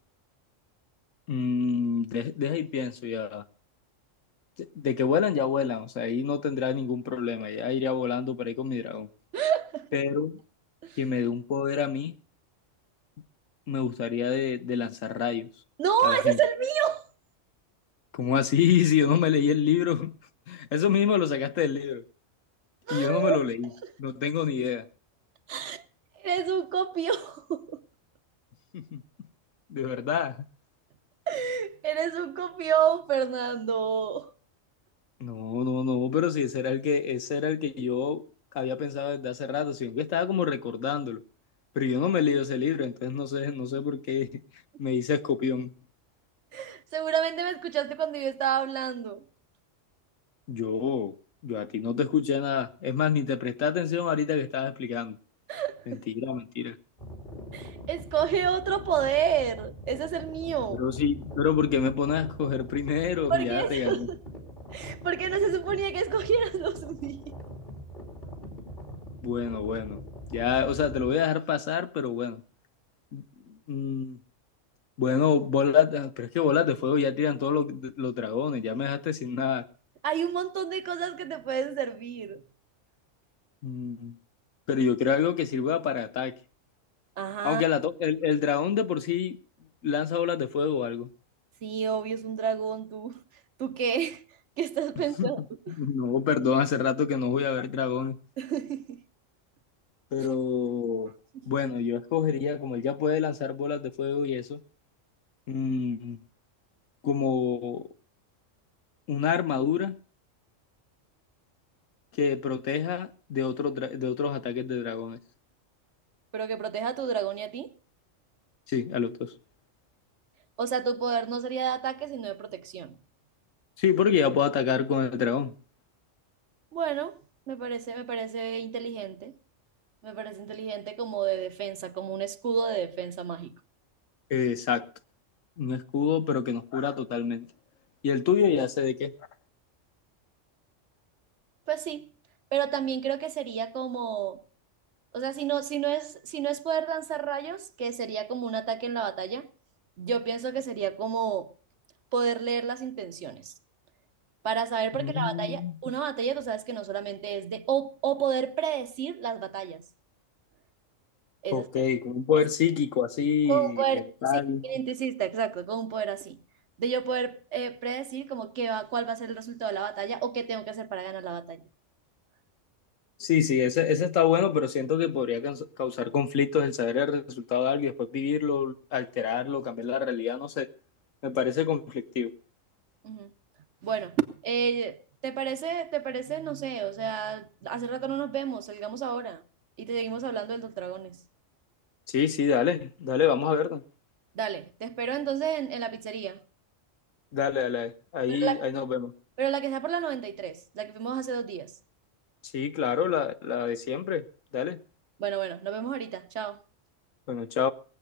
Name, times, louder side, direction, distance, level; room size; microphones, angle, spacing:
voice 1, 1.3-3.4 4.6-9.1 9.9-10.4 11.0-12.2 13.7-15.5 16.0-16.4 18.1-20.1 20.5-22.0 22.9-23.7 24.0-24.9 28.7-29.0 29.7-30.4 35.2-38.2 38.5-41.2 41.8-44.4 44.8-45.7 50.5-51.1 51.4-55.2 55.9-56.8 60.7-64.1 69.2-70.0 70.3-72.4 73.1-73.2 73.7-74.2 75.0-79.6 83.6-84.2 84.7-86.3 87.4-89.4 89.8-91.1 95.2-95.3 95.7-98.2 100.1-101.1 101.5-104.6 105.5-106.2 107.0-107.9 109.1-109.9 112.2-115.2 118.7-119.3 123.8-125.5 134.3-134.9 135.6-137.5 138.0-139.1 155.0-155.7 161.5-164.6 173.2-180.7 181.2-182.3 192.1-193.8 197.3-199.1 202.5-204.2 204.5-204.8 207.3-207.7, left 7 dB, 80° left, 1.3 m, -27 dB
voice 2, 9.3-9.9 10.8-11.0 15.8-17.0 22.9-23.4 25.5-25.8 26.2-27.8 31.3-34.3 46.5-49.2 55.5-56.0 57.5-60.8 63.3-64.2 64.7-67.2 80.0-82.4 87.2-87.6 91.6-93.2 93.6-94.2 94.6-95.4 98.4-99.0 100.2-100.3 116.3-117.7 120.6-123.0 126.7-127.2 127.5-129.3 130.0-133.5 141.7-142.1 142.5-144.4 145.1-149.5 150.0-151.5 152.1-153.5 154.4-159.8 161.4-161.7 163.5-166.4 166.8-171.6 183.0-183.3 183.8-185.0 185.2-189.4 189.8-191.2 194.4-196.4 198.3-198.6 199.4-201.7 205.2-206.6, right 8 dB, 65° right, 1.1 m, -30 dB
sound 1, 57.0-71.1, equal, 40° left, 3.4 m, -42 dB
19.0 x 7.9 x 6.7 m
omnidirectional pair, 1.3 m